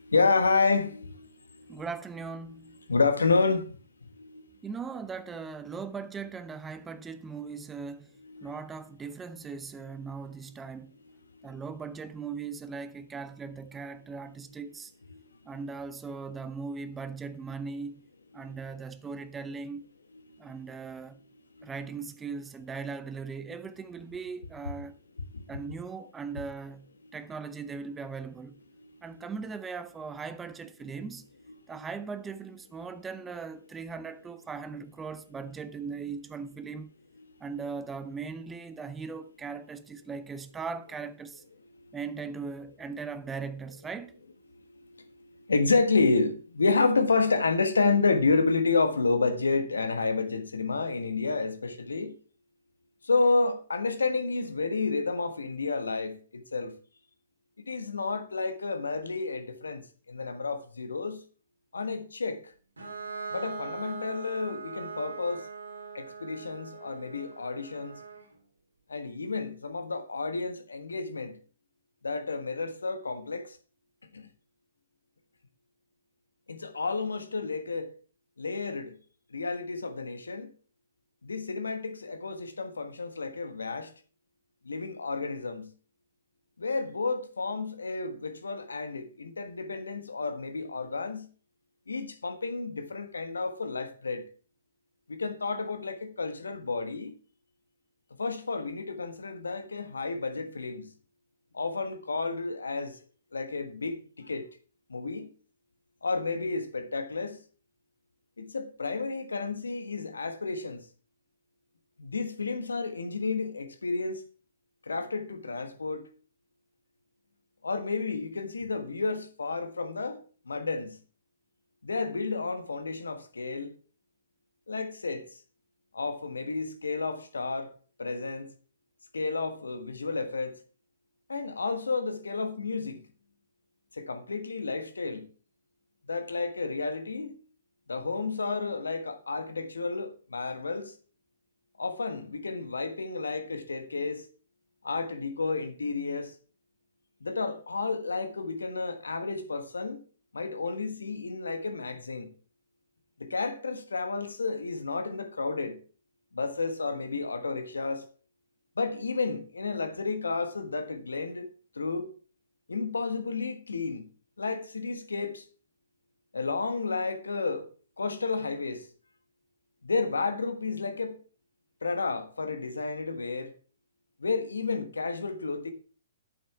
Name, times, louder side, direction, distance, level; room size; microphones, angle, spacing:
voice 1, 0.0-1.9 2.4-3.8 4.1-4.5 5.3-5.4 8.2-8.6 11.0-11.6 15.1-15.3 18.3-18.6 20.1-20.6 21.1-21.2 21.6-21.7 23.5-23.6 25.2-25.7 27.0-27.2 28.8-29.3 31.5-31.9 32.8-32.9 37.2-37.4 45.5-52.1 53.0-56.7 57.7-59.8 60.1-61.2 61.7-62.4 63.3-65.4 65.9-68.0 68.9-71.4 72.0-73.6 74.1-74.3 76.5-77.9 78.4-78.9 79.3-80.5 81.2-83.9 84.6-85.7 86.6-91.3 91.9-94.2 95.1-97.1 98.2-100.9 101.5-103.0 103.3-104.5 104.9-105.3 106.0-107.4 108.4-110.8 112.0-114.2 114.9-116.0 117.6-120.2 120.5-121.0 121.8-123.7 124.7-125.2 125.9-127.7 128.0-128.5 129.1-130.6 131.3-133.0 133.9-135.3 136.1-137.3 137.9-140.9 141.8-144.2 144.8-146.3 147.2-150.0 150.3-152.3 153.2-155.8 156.3-158.1 158.8-161.5 161.8-162.1 162.7-164.0 164.4-165.4 166.3-167.7 168.0-168.8 169.8-171.1 171.8-173.5 174.2-175.7, left 4 dB, 85° left, 1.4 m, -30 dB
voice 2, 1.7-2.7 4.6-8.1 8.4-10.9 11.4-14.9 15.5-17.9 18.3-19.8 20.4-21.2 21.6-25.0 25.5-28.6 29.0-31.3 31.7-36.9 37.4-41.4 41.9-44.1, right 5 dB, 15° right, 0.6 m, -39 dB
Bowed string instrument, 62.8-68.4, right 5 dB, 90° right, 3.1 m, -41 dB
8.8 x 7.1 x 4.7 m
hypercardioid pair, 125°, 0 cm